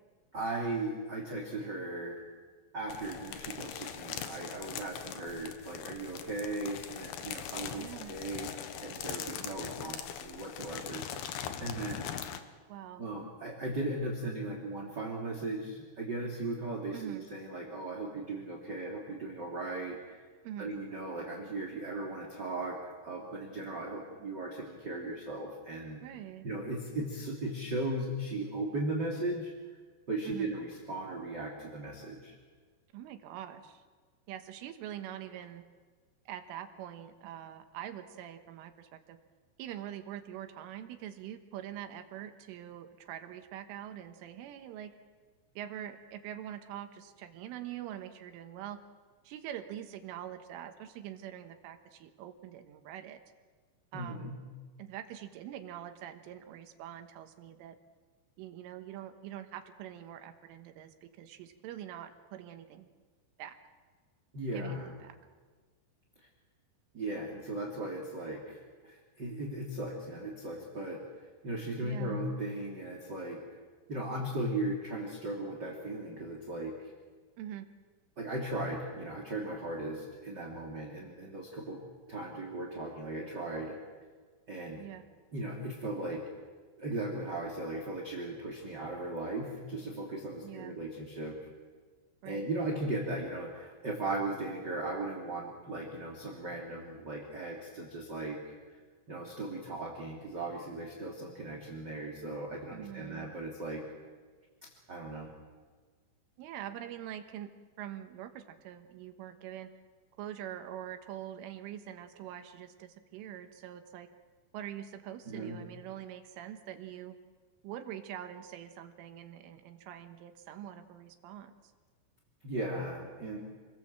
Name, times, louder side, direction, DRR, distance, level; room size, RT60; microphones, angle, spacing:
voice 1, 0.3-2.2 2.7-8.5 8.8-12.3 13.0-20.2 20.6-26.0 26.4-29.8 30.1-32.3 53.9-54.4 64.3-64.9 66.9-71.0 71.4-73.6 73.9-76.7 78.2-81.8 82.1-83.8 84.5-84.8 85.3-86.2 86.8-91.3 92.2-98.5 99.1-103.8 104.9-105.3 115.2-115.6 122.4-123.4, right 2 dB, 30° right, 0 dB, 2.5 m, -37 dB
sound 1, 2.9-12.4, left 9 dB, 70° left, 2.6 m, -41 dB
voice 2, 7.8-8.1 12.7-13.0 16.9-17.2 20.4-20.7 26.0-26.5 30.2-30.5 32.9-33.9 34.3-35.6 36.3-39.2 39.6-44.9 45.6-48.8 49.3-53.2 53.9-54.4 54.8-57.8 58.4-62.9 63.4-63.6 64.5-65.2 71.8-72.2 77.4-77.7 84.8-85.1 90.4-90.7 92.2-92.5 102.7-103.3 106.4-107.5 107.8-109.7 110.2-114.1 114.5-117.2 117.6-121.5, right 11 dB, 80° right, 7 dB, 3.8 m, -44 dB
28.5 x 21.0 x 7.6 m, 1.5 s
omnidirectional pair, 5.8 m